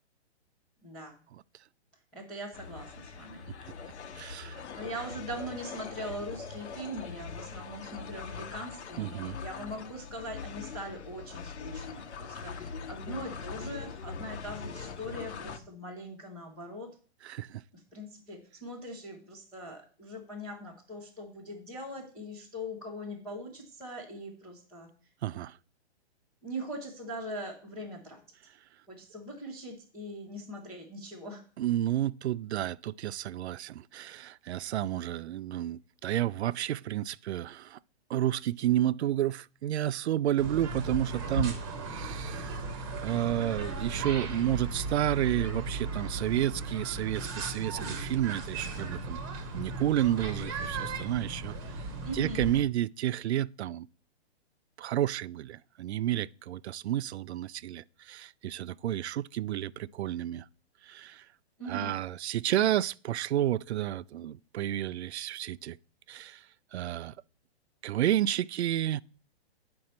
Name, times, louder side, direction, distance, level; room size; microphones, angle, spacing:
voice 1, 0.8-1.1 2.1-3.4 4.7-16.9 17.7-24.9 26.4-28.2 28.9-31.4 52.0-52.4 61.6-61.9, equal, 5° left, 0.5 m, -41 dB
sound 1, 2.5-15.6, left 5 dB, 85° left, 1.2 m, -42 dB
voice 2, 4.1-4.6 9.0-9.4 17.2-17.6 25.2-25.6 31.6-37.8 38.1-41.6 41.9-49.2 49.5-53.9 54.8-60.4 60.8-61.2 61.7-65.8 66.1-66.4 66.7-67.1 67.8-69.0, right 12 dB, 75° right, 0.5 m, -31 dB
sound 2, 40.4-52.6, right 2 dB, 20° right, 1.0 m, -36 dB
9.6 x 5.2 x 4.3 m
hypercardioid pair, 170°, 33 cm